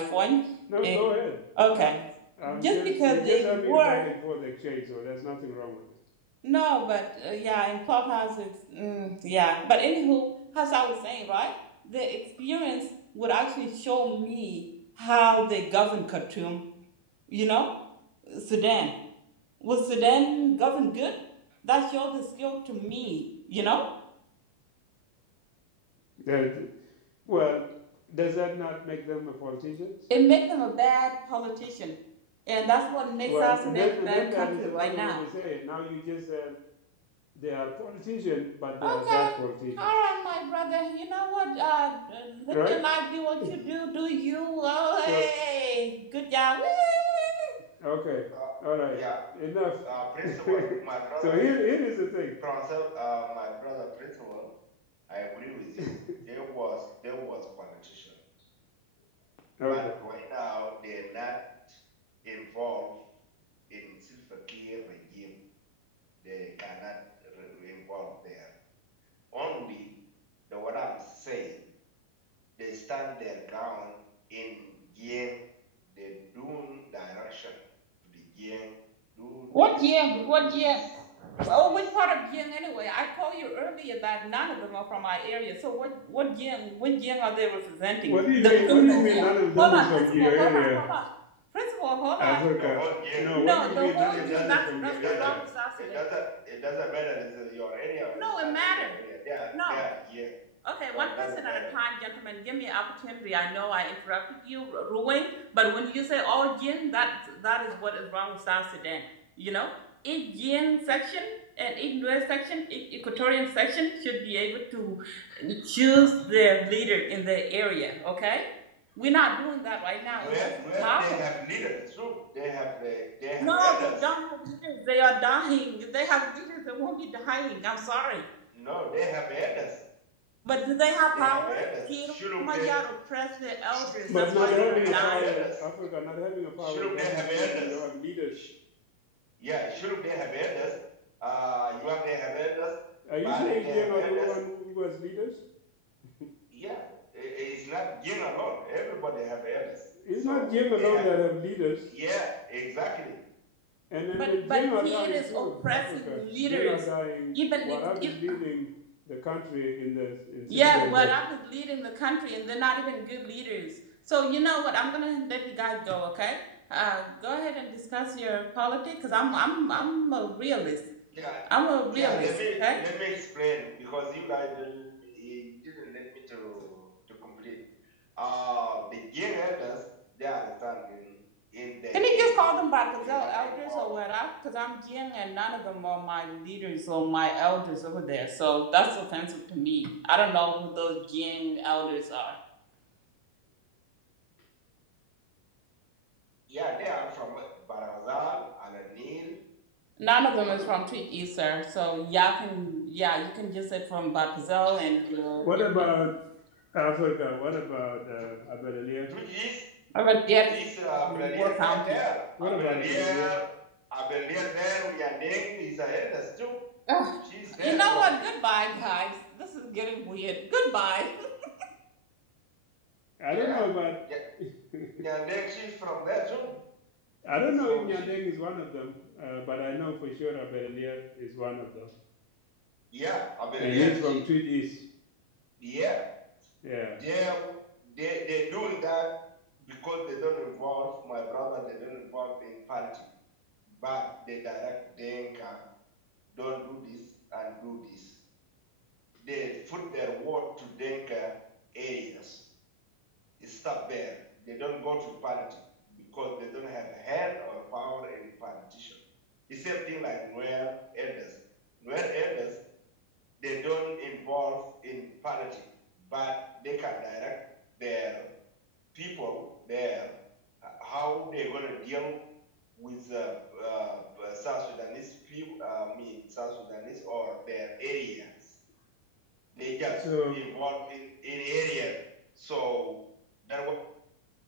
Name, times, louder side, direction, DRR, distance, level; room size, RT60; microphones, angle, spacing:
voice 1, 0.0-0.5 0.8-1.0 1.6-2.0 2.4-4.1 6.4-10.3 10.6-11.5 11.8-12.9 13.2-14.6 15.0-16.6 17.3-17.7 18.3-18.9 19.6-21.1 21.6-23.9 30.1-32.0 32.5-35.2 38.8-39.3 39.8-47.6 79.5-89.3 89.6-91.0 91.5-92.5 93.3-96.0 98.2-98.9 99.5-99.8 100.7-105.3 105.5-109.1 109.4-109.7 110.0-118.5 119.0-120.5 120.8-121.2 123.4-128.2 130.5-132.2 132.4-135.2 154.1-156.8 157.4-158.4 160.5-163.7 164.1-166.4 166.7-170.8 171.5-172.3 172.6-172.8 181.9-192.4 200.0-205.5 209.9-210.5 211.0-212.0 216.9-217.1 217.6-221.5, right 7 dB, 80° right, 6 dB, 2.0 m, -27 dB
voice 2, 0.7-1.3 1.7-2.0 2.4-5.8 26.2-26.7 27.3-27.6 28.1-29.9 33.3-36.6 37.4-39.8 42.5-42.8 43.4-43.5 45.1-45.3 47.8-48.3 48.6-49.0 49.3-49.8 50.2-50.7 51.2-52.3 55.8-56.2 59.6-59.9 88.1-90.8 92.2-92.9 93.1-95.4 115.3-115.4 134.1-138.4 143.1-145.4 150.1-151.9 153.9-156.2 156.5-158.7 159.1-161.1 205.4-206.1 206.7-209.1 212.4-213.3 223.2-223.9 224.4-224.5 224.7-224.9 227.2-231.9 233.6-234.8 236.6-237.0 280.0-280.3, left 5 dB, 85° left, 3 dB, 1.5 m, -29 dB
voice 3, 49.8-51.4 52.4-54.5 55.1-56.0 56.3-58.1 59.7-61.3 61.7-61.8 62.2-62.9 63.7-64.2 64.5-65.3 66.2-66.9 67.3-68.5 69.3-69.9 70.5-71.6 72.6-74.0 74.3-75.4 76.0-77.5 78.1-78.7 79.2-79.6 80.1-80.5 81.4-81.5 88.9-89.9 90.1-90.3 92.6-93.3 94.0-94.6 94.9-95.3 95.8-100.3 100.9-101.7 120.1-123.9 128.5-129.7 131.1-132.7 134.0-135.5 136.6-137.8 138.3-138.5 139.4-140.7 141.2-142.7 143.2-144.3 146.5-149.8 150.3-151.0 151.9-153.1 171.1-171.4 171.9-176.9 177.2-177.6 178.2-179.8 180.2-181.2 181.5-182.2 183.0-183.9 196.5-199.3 200.5-200.7 209.1-209.6 210.3-213.4 213.9-216.6 217.3-218.1 223.3-223.7 224.1-224.2 224.9-226.5 227.7-228.1 232.9-234.2 235.6-236.0 237.0-237.5 237.8-239.1 239.6-243.0 243.7-245.6 246.4-247.0 247.3-248.1 249.2-251.3 251.7-252.4 253.4-255.4 255.9-259.0 259.5-261.3 261.8-262.5 263.4-264.6 264.8-265.6 266.1-266.3 266.6-267.3 267.8-268.3 268.9-270.1 270.6-272.2 272.8-278.3 279.5-281.9 282.4-283.0 283.4-283.7, right 2 dB, 35° right, -2 dB, 1.6 m, -34 dB
10.0 x 7.2 x 2.8 m, 0.73 s
omnidirectional pair, 3.8 m